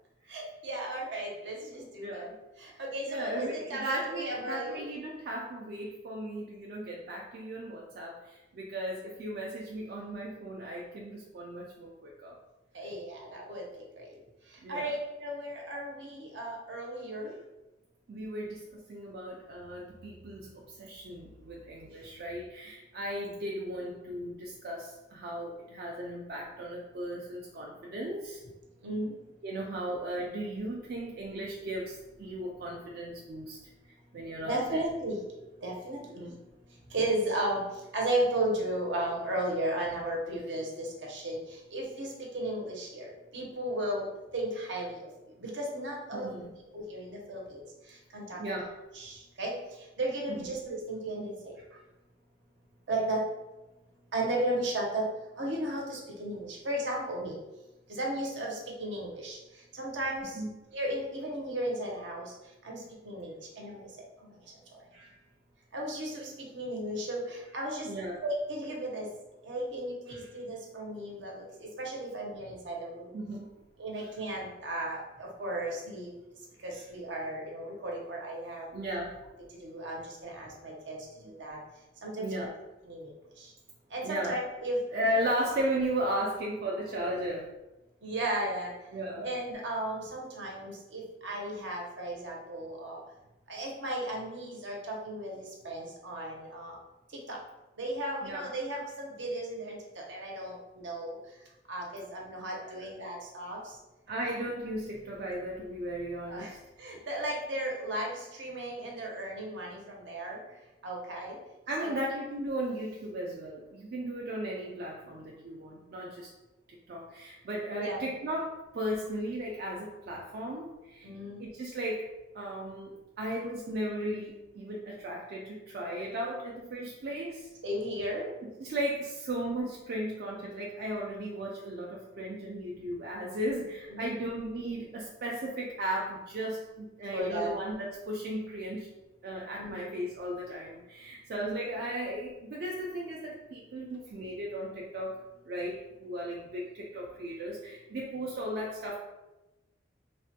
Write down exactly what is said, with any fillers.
Yeah, all right. Let's just do Yeah. that. Okay, so Yeah, is it we- time that for me way that way about? you don't have to wait for me to, you know, get back to you on WhatsApp, because if you message me on my phone, I can respond much more quicker. Hey, yeah, that would be great. All right, Yeah. so where are we uh, earlier? We were discussing about uh, the people's obsession with English, right? I did want to discuss how it has an impact on a person's confidence. Mm. You know, how uh, do you think English gives you a confidence boost when you're out there? Definitely, definitely. Because um, as I've told you um, earlier on our previous discussion, if you speak in English here, people will think highly of you because not all of the Hmm. people here in the Philippines can talk in Yeah. English. Okay, they're gonna be just listening to you and then say like that, and they're gonna be shocked that, oh, you know how to speak in English. For example, me, because I'm used to of speaking English. Sometimes here in even in here inside the house, I'm speaking in English, and I'm gonna say, oh my gosh, I'm sorry. I was used to speaking in English, so I was just Yeah. like, "Can you give me this? Hey, can you please do this for me?" Blah blah. Especially if I'm here inside the room and I can't, uh, of course, leave just because we are, you know, recording or I have Yeah. something to do. I'm just gonna ask my kids to do that. Sometimes I'm Yeah. speaking in English, and Yeah. sometimes if Uh, last time when you were asking for the charger. yeah, yeah. Yeah. And um sometimes if I have, for example, uh if my uh, niece are talking with his friends on uh TikTok, they have, you know, Yeah. they have some videos in there on TikTok and I don't know uh because I'm not doing that stuffs. I don't use TikTok either, to be very honest. That like they're live streaming and they're earning money from there. Okay. I mean, So that you can do on YouTube as well. You can do it on any platform that you want, not just TikTok. But uh, yeah. TikTok, personally, like as a platform, Mm, it's just like um, I was never really even attracted to try it out at the first place. same here. It's just like so much cringe content. Like I already watch a lot of cringe on YouTube as is. I Mm, don't need a specific app, just uh, for you know, the that. one that's pushing cringe uh, at my face all the time. So I was like, I because the thing is that people who've made it on TikTok, right, who are like big TikTok creators, they post all that stuff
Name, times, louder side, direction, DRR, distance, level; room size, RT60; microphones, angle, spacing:
voice 1, 0.3-2.3 2.6-3.8 4.1-4.8 12.7-14.2 14.5-17.3 28.8-29.1 34.5-35.2 35.6-36.2 36.9-45.1 45.4-46.4 46.7-48.4 48.9-51.6 52.9-53.2 54.1-55.1 55.4-57.4 57.9-60.4 60.7-62.3 62.6-63.9 64.2-64.4 64.7-64.8 65.7-67.9 68.2-69.1 69.4-73.1 73.8-76.1 76.6-78.7 79.6-81.6 82.0-82.5 82.9-83.5 83.9-84.8 88.0-88.7 89.2-93.0 93.5-96.8 97.1-97.4 97.8-101.2 101.7-103.8 106.2-110.4 110.8-111.4 111.8-112.1 117.8-118.0 121.0-121.5 127.6-128.3 133.9-134.0 137.1-137.5 139.6-139.8, right 1 dB, 80° right, -1 dB, 0.8 m, -35 dB
voice 2, 2.0-2.4 3.1-12.4 14.6-14.9 18.1-28.4 29.4-33.6 34.1-34.8 36.2-36.4 46.1-46.5 48.3-48.7 50.3-50.5 60.4-60.5 64.9-65.2 67.8-68.2 70.1-70.3 73.1-73.4 73.9-74.1 78.7-79.2 81.2-81.3 82.2-82.5 84.0-84.3 84.9-87.5 88.9-89.3 98.2-98.5 102.5-102.7 104.1-106.6 111.7-116.3 116.7-121.1 121.4-122.1 122.3-127.5 128.4-138.9 139.2-149.0, right 1 dB, 55° right, -2 dB, 0.3 m, -36 dB
3.2 x 2.2 x 2.7 m, 1.0 s
head